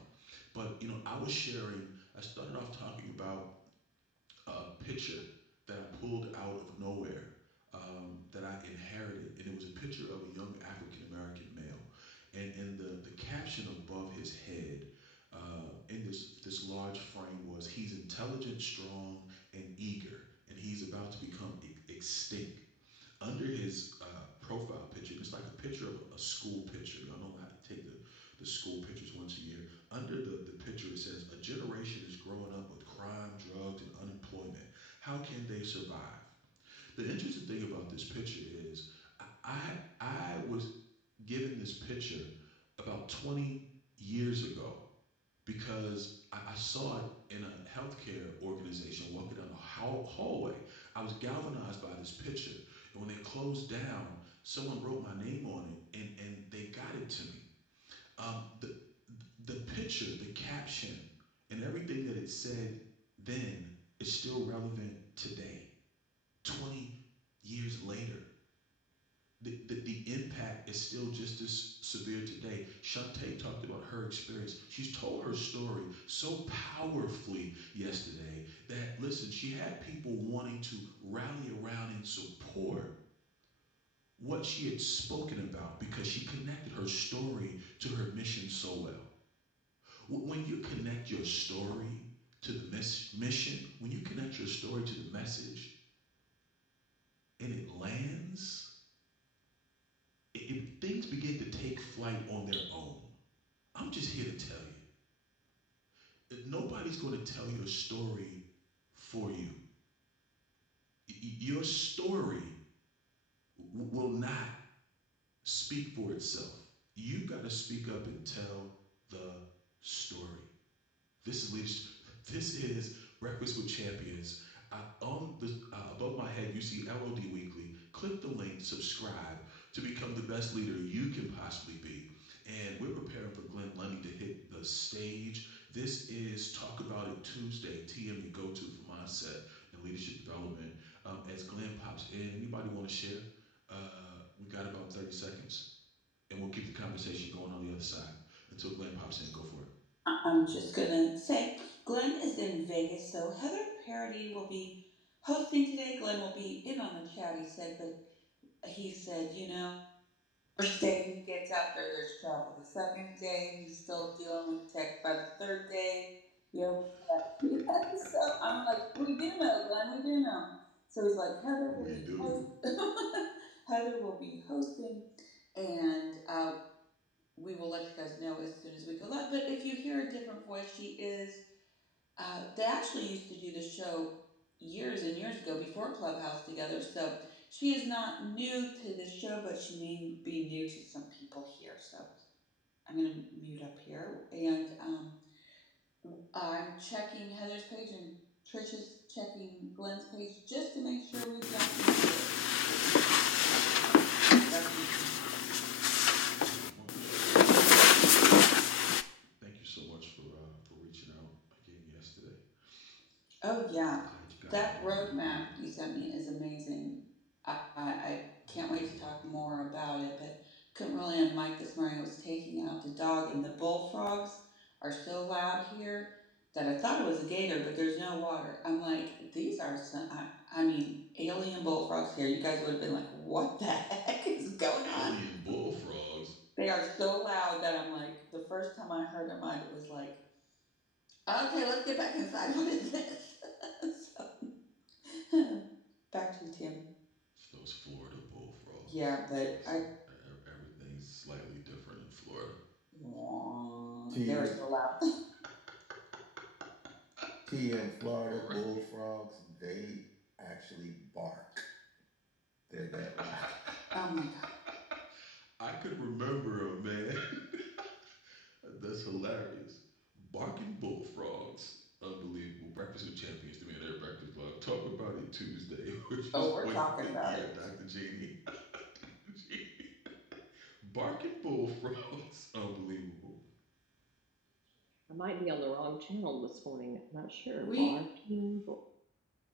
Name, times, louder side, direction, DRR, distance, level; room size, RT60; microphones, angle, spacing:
voice 1, 0.0-3.4 4.5-5.3 5.7-7.3 7.7-22.5 22.8-36.3 36.6-39.1 39.4-40.7 41.2-43.6 44.0-44.8 45.5-57.4 57.8-58.7 59.1-61.0 61.5-62.7 63.2-63.7 64.0-65.6 66.4-66.9 67.4-68.3 69.4-82.9 84.2-89.1 89.8-92.0 92.4-95.7 97.4-98.7 100.3-103.1 103.7-104.8 105.9-108.4 108.9-109.6 111.2-112.5 113.6-114.5 115.4-116.7 117.0-118.7 119.1-119.4 119.8-120.4 121.2-145.6 146.3-149.6 150.3-150.5 167.0-167.3 171.4-172.5 206.4-207.2 209.4-211.3 211.6-212.4 212.6-213.0 214.0-215.5 218.4-219.1 234.8-236.4 247.4-249.2 249.5-249.8 250.1-252.6 255.4-255.5 256.4-257.8 258.3-258.8 262.9-269.8 270.1-283.3, right 2 dB, 75° right, -1 dB, 2.2 m, -42 dB
voice 2, 150.0-154.7 155.2-157.9 158.6-159.7 160.6-166.0 166.5-170.4 170.9-176.6 177.4-181.4 182.2-184.1 184.6-192.0 192.9-195.1 195.4-195.6 196.0-198.1 198.5-202.2 204.5-205.1 213.4-214.1 214.5-217.0 217.4-218.2 218.5-224.4 224.8-226.0 226.5-235.1 236.6-240.1 241.3-244.3 245.0-245.6 246.1-246.8 248.9-249.9 252.9-255.1 263.9-264.3 276.3-277.4 287.7-287.9, equal, 20° left, -3 dB, 2.4 m, -37 dB
sound 1, 201.1-209.0, left 9 dB, 60° left, 0.3 m, -27 dB
voice 3, 254.1-254.6 257.5-260.1 260.4-261.7 262.7-263.7, right 1 dB, 15° right, -2 dB, 1.1 m, -41 dB
voice 4, 285.1-288.8, right 3 dB, 50° right, 5 dB, 0.6 m, -39 dB
10.0 x 6.4 x 4.6 m, 0.70 s
head